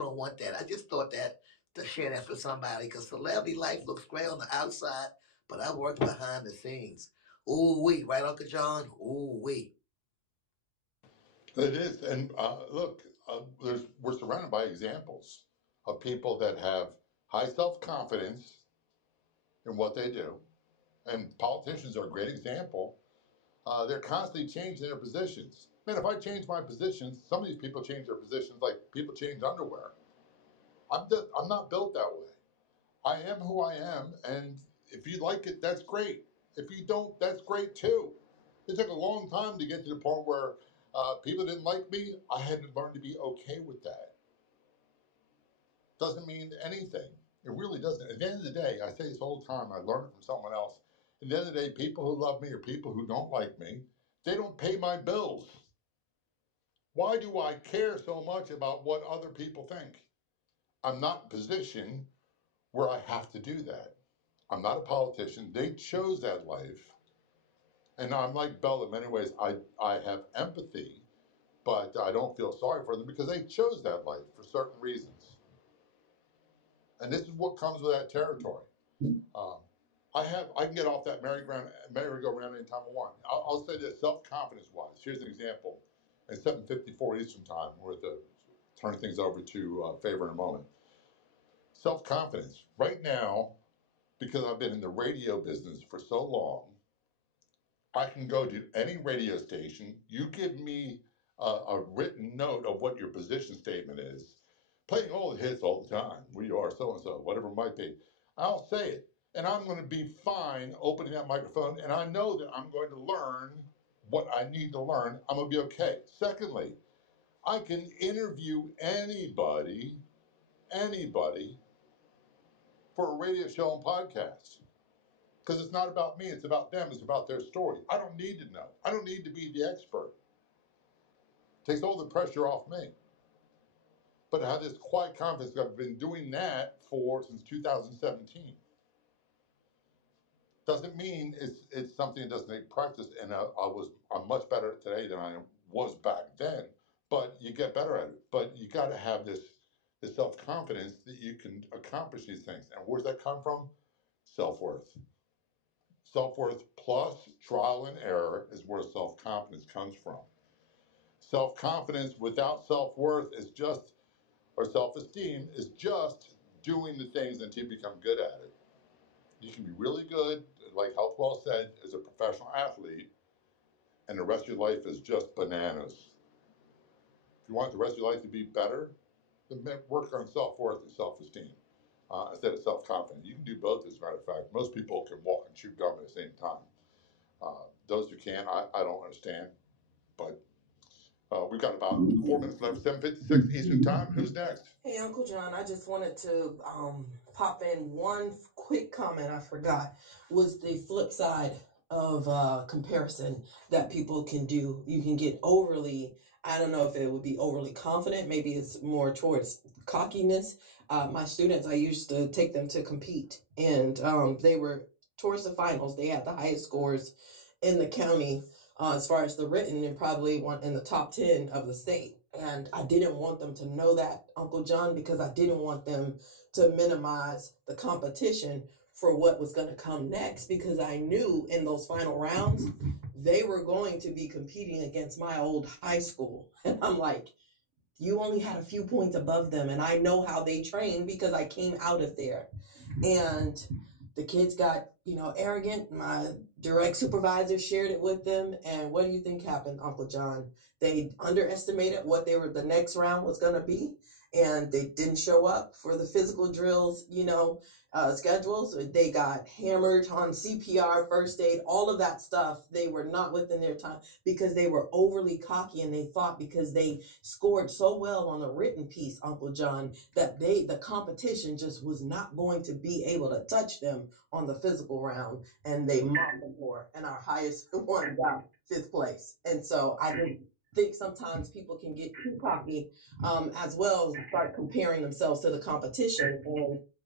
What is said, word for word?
don't want that. I just thought that to share that for somebody, because celebrity life looks great on the outside, but I work behind the scenes. Ooh wee, right, Uncle John? Ooh wee. It is, and uh, look, uh, there's, we're surrounded by examples of people that have high self-confidence in what they do, and politicians are a great example. Uh, they're constantly changing their positions. Man, if I change my positions, some of these people change their positions like people change underwear. I'm just, I'm not built that way. I am who I am, and if you like it, that's great. If you don't, that's great too. It took a long time to get to the point where uh, people didn't like me. I had to learn to be okay with that. Doesn't mean anything. It really doesn't. At the end of the day, I say this all the time, I learned it from someone else. At the end of the day, people who love me or people who don't like me, they don't pay my bills. Why do I care so much about what other people think? I'm not in a position where I have to do that. I'm not a politician. They chose that life. And I'm like Bella in many ways. I, I have empathy, but I don't feel sorry for them because they chose that life for certain reasons. And this is what comes with that territory. Um, I have I can get off that merry-go-round merry-go-round anytime I want. I'll, I'll say this self-confidence-wise. Here's an example. At seven fifty-four Eastern Time, we're at the turn things over to uh, Favor in a moment. Self-confidence. Right now, because I've been in the radio business for so long, I can go to any radio station. You give me a, a written note of what your position statement is, playing all the hits all the time. We are so-and-so, whatever it might be. I'll say it, and I'm going to be fine opening that microphone, and I know that I'm going to learn what I need to learn. I'm going to be okay. Secondly, I can interview anybody, anybody, for a radio show and podcast. Because it's not about me, it's about them, it's about their story. I don't need to know. I don't need to be the expert. It takes all the pressure off me. But I have this quiet confidence. I've been doing that for since two thousand seventeen. Doesn't mean it's it's something that doesn't take practice, and I, I was I'm much better at it today than I was back then. But you get better at it. But you got to have this this self confidence that you can accomplish these things. And where's that come from? Self worth. Self worth plus trial and error is where self confidence comes from. Self confidence without self worth is just, or self esteem is just doing the things until you become good at it. You can be really good, like Healthwell said, as a professional athlete, and the rest of your life is just bananas. If you want the rest of your life to be better, then work on self-worth and self-esteem uh, instead of self-confidence. You can do both, as a matter of fact. Most people can walk and chew gum at the same time. Uh, those who can, I, I don't understand. But uh, we've got about four minutes left, seven fifty-six Eastern Time. Who's next? Hey, Uncle John, I just wanted to um, pop in one quick comment I forgot, was the flip side of uh, comparison that people can do. You can get overly, I don't know if it would be overly confident, maybe it's more towards cockiness. Uh, my students, I used to take them to compete, and um, they were towards the finals. They had the highest scores in the county uh, as far as the written, and probably one in the top ten of the state. And I didn't want them to know that, Uncle John, because I didn't want them to minimize the competition for what was going to come next, because I knew in those final rounds, they were going to be competing against my old high school. And I'm like, you only had a few points above them. And I know how they train because I came out of there. And the kids got, you know, arrogant. My direct supervisor shared it with them. And what do you think happened, Uncle John? They underestimated what they were, the next round was going to be. And they didn't show up for the physical drills, you know, uh, schedules. They got hammered on C P R, first aid, all of that stuff. They were not within their time because they were overly cocky, and they thought because they scored so well on the written piece, Uncle John, that they the competition just was not going to be able to touch them on the physical round. And they mopped the floor, and our highest one got fifth place. And so I didn't think sometimes people can get too cocky um, as well, start comparing themselves to the competition. And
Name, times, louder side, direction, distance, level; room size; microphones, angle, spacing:
voice 1, 0.0-5.1 5.5-7.0 7.3-9.7, left 4 dB, 60° left, 0.7 m, -33 dB
voice 2, 11.5-13.0 13.3-15.4 15.8-16.9 17.3-18.6 19.7-20.4 21.1-22.9 23.7-29.9 30.9-32.2 33.0-36.2 36.6-38.1 38.7-40.5 40.9-44.1 46.0-47.1 47.4-50.8 51.2-53.8 54.2-55.6 57.0-59.9 60.8-62.0 62.7-63.9 64.5-67.0 68.0-71.0 71.7-75.3 77.0-78.6 79.3-79.6 80.1-85.7 86.3-88.2 88.8-90.6 91.8-93.5 94.2-96.7 97.9-101.0 101.4-104.3 104.9-107.9 108.4-109.0 109.3-113.6 114.1-116.7 117.4-120.0 120.7-121.6 123.0-124.6 125.5-130.1 131.7-132.9 134.3-138.5 140.7-146.7 147.1-149.5 150.0-153.7 154.4-154.8 156.1-160.2 161.2-163.8 164.6-166.3 166.6-168.5 169.4-173.0 174.1-176.1 177.5-178.9 179.5-181.5 182.1-186.6 187.4-189.5 190.2-190.4 191.0-192.0 192.3-194.5, left 6 dB, 85° left, 1.0 m, -34 dB
voice 3, 192.0-192.8 193.3-194.5 194.8-201.6 201.9-206.1 206.4-209.5 209.9-213.2 213.6-214.8 215.2-227.5 227.8-228.6 229.0-237.2 238.0-243.8 244.2-250.4 250.8-253.9 254.3-274.0 274.3-275.4 275.6-278.4 278.7-280.4 280.7-286.8, right 3 dB, 65° right, 0.8 m, -30 dB
2.6 x 2.0 x 2.4 m
omnidirectional pair, 1.5 m